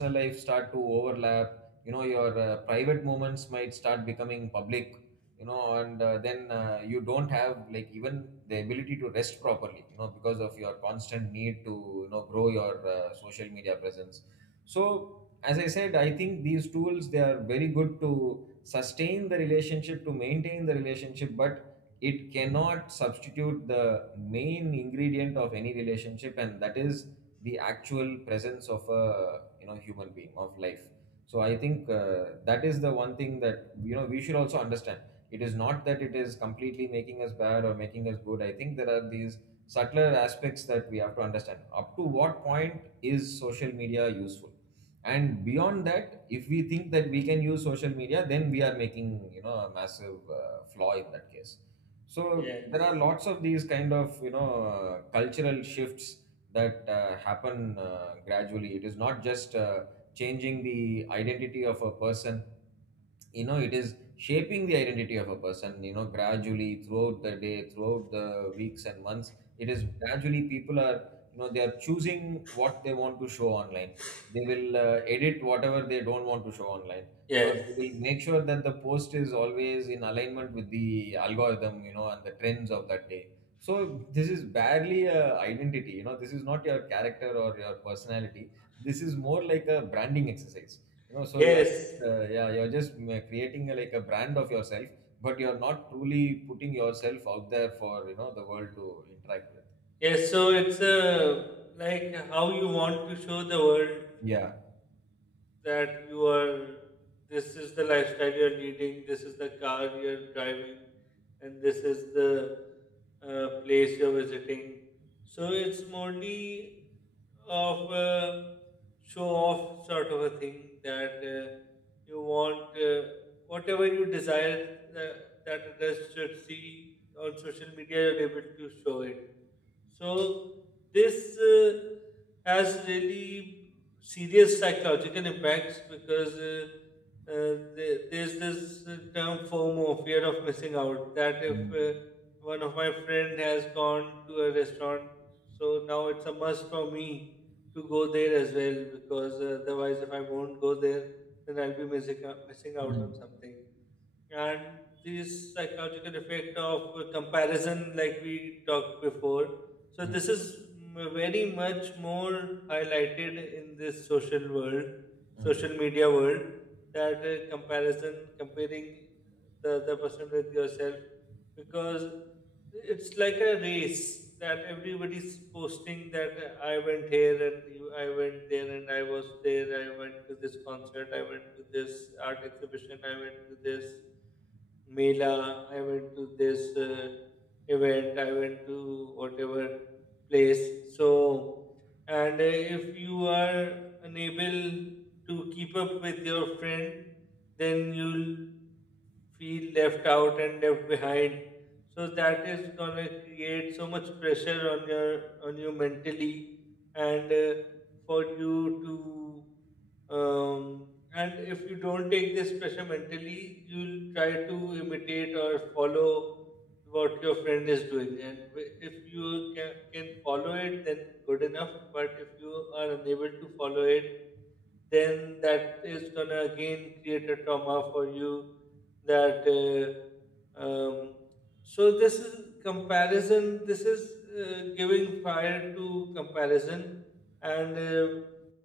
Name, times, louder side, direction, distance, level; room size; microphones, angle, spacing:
voice 1, 0.0-1.5 1.9-4.9 5.4-14.1 14.7-15.1 15.4-18.4 18.7-21.6 22.0-27.0 27.4-30.8 31.3-35.0 35.3-39.3 39.7-44.4 45.0-51.5 52.1-56.1 56.5-59.9 60.2-62.4 63.3-69.3 69.6-71.1 71.3-73.9 74.3-77.0 77.4-83.2 83.6-88.5 88.8-90.7 91.1-91.6 92.0-94.9 95.2-99.4 104.2-104.6 141.5-141.8 152.8-153.1 160.0-160.2 165.4-165.5, right 4 dB, 60° right, 0.5 m, -30 dB
voice 2, 77.3-77.7 91.4-92.0 100.0-104.1 105.6-106.8 107.3-110.9 111.4-112.6 113.2-114.8 115.4-116.7 117.5-118.5 119.2-121.6 122.1-123.1 123.5-126.8 127.2-129.2 130.0-130.4 130.9-131.9 132.5-133.5 134.1-136.8 137.3-142.0 142.4-145.1 145.6-147.2 147.7-151.1 151.5-152.4 152.6-153.1 153.4-153.5 154.3-154.8 155.0-159.5 160.0-164.9 165.4-166.5 166.9-168.9 169.6-171.0 171.7-172.3 172.7-181.4 181.7-183.3 183.6-183.8 184.9-187.1 187.7-189.8 190.3-191.5 192.1-194.9 195.3-197.0 197.6-198.5 199.4-201.5 202.0-206.4 206.9-207.7 208.1-209.4 210.1-210.8 211.1-216.3 216.9-224.1 224.9-228.4 229.1-230.0 230.6-231.1 231.7-236.9 237.4-238.3, equal, 5° left, 2.1 m, -30 dB
19.0 x 17.5 x 3.5 m
head